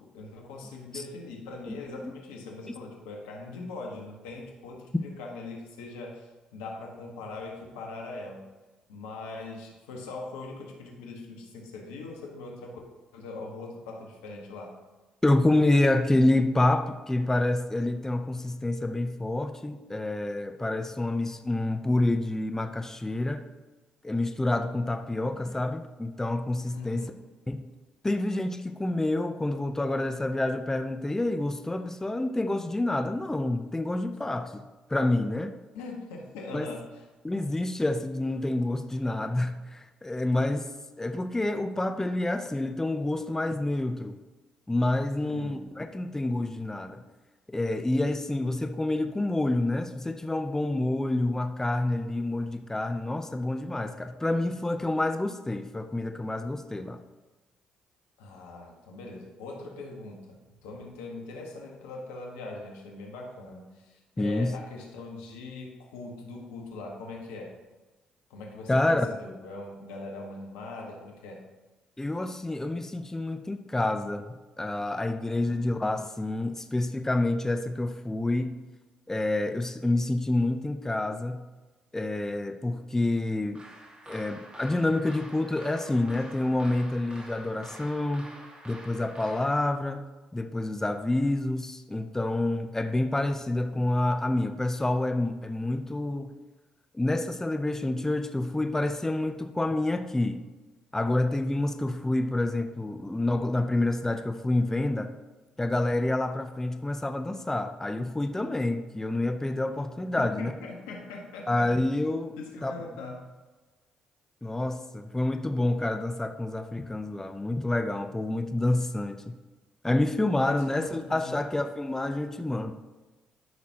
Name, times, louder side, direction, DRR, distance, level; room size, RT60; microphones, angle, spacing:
voice 1, 0.0-8.5 8.9-12.8 13.1-14.8 25.0-25.3 26.7-27.2 35.7-37.0 45.2-45.7 58.2-67.5 68.3-71.4 75.4-75.7 110.2-111.7 112.4-113.3 120.4-121.3, left 3 dB, 80° left, 1 dB, 1.5 m, -41 dB
voice 2, 15.2-23.5 24.0-27.1 27.5-27.6 28.0-35.6 36.5-36.7 37.2-40.7 41.0-44.2 44.7-47.0 47.5-57.0 64.2-64.6 68.7-69.1 72.0-78.6 79.1-81.4 81.9-83.6 84.1-88.3 88.6-90.1 90.3-96.3 96.9-100.4 100.9-105.1 105.6-110.5 111.5-112.3 112.6-112.7 114.4-119.4 119.8-122.7, left 2 dB, 15° left, 8 dB, 0.7 m, -28 dB
sound 1, 83.5-89.7, right 1 dB, 30° right, 2.1 m, -47 dB
13.0 x 6.1 x 2.9 m, 1.2 s
hypercardioid pair, 50°, 3 cm